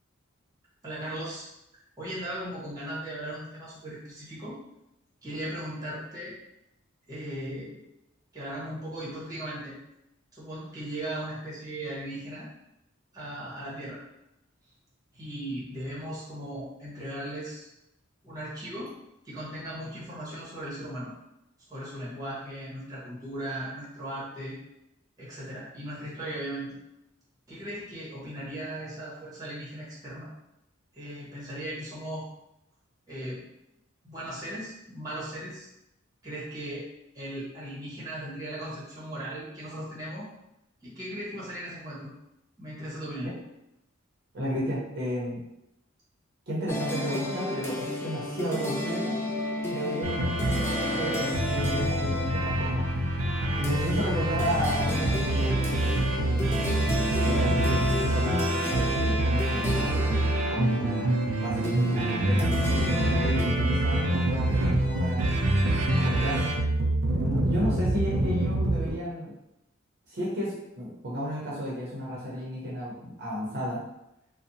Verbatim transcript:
Hola Carlos, hoy andaba como con ganas de hablar un tema súper específico. Quería preguntarte eh, que habláramos un poco hipotéticamente. Supón que llega una especie de alienígena a, a la Tierra y debemos como entregarles un archivo que contenga mucha información sobre el ser humano, sobre su lenguaje, nuestra cultura, nuestro arte, etcétera. Y nuestra historia, obviamente. ¿Qué crees que opinaría esa fuerza alienígena externa? Eh, ¿pensaría que somos eh, buenos seres, malos seres? ¿Crees que el alienígena tendría la concepción moral que nosotros tenemos? ¿Y qué crees que pasaría en ese encuentro? Me interesa tu opinión. Hola, hola, Cristian. Eh, qué interesante pregunta, pero es demasiado compleja. Creo que me hizo recordar a a una película que que también se llama eh, Matrix, completamente utilizado como como clase. Yo no sé si es que ellos deberían, si es que es, pongamos en el caso de que es una raza alienígena avanzada,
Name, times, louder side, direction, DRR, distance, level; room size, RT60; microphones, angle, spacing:
voice 1, 0.8-1.5 2.0-4.6 5.2-6.3 7.1-7.8 8.3-9.7 10.3-12.5 13.1-14.0 15.1-17.7 18.2-18.9 19.2-21.1 21.7-24.6 25.2-26.8 27.5-30.3 30.9-32.3 33.1-33.4 34.0-35.7 36.2-36.9 37.1-40.3 40.8-42.1 42.6-43.3, right 1 dB, 20° right, -8 dB, 0.9 m, -37 dB
voice 2, 44.3-45.4 46.5-49.2 49.7-50.2 50.7-52.9 53.6-56.6 57.2-61.1 61.4-65.3 65.9-66.6 67.1-69.3 70.1-73.8, equal, 55° right, -6 dB, 0.7 m, -33 dB
sound 1, 46.7-63.4, left 2 dB, 10° left, 0.3 m, -32 dB
Loving Forrest, 50.0-68.9, right 1 dB, 90° right, 0.5 m, -26 dB
2.6 x 2.1 x 2.6 m, 0.87 s
head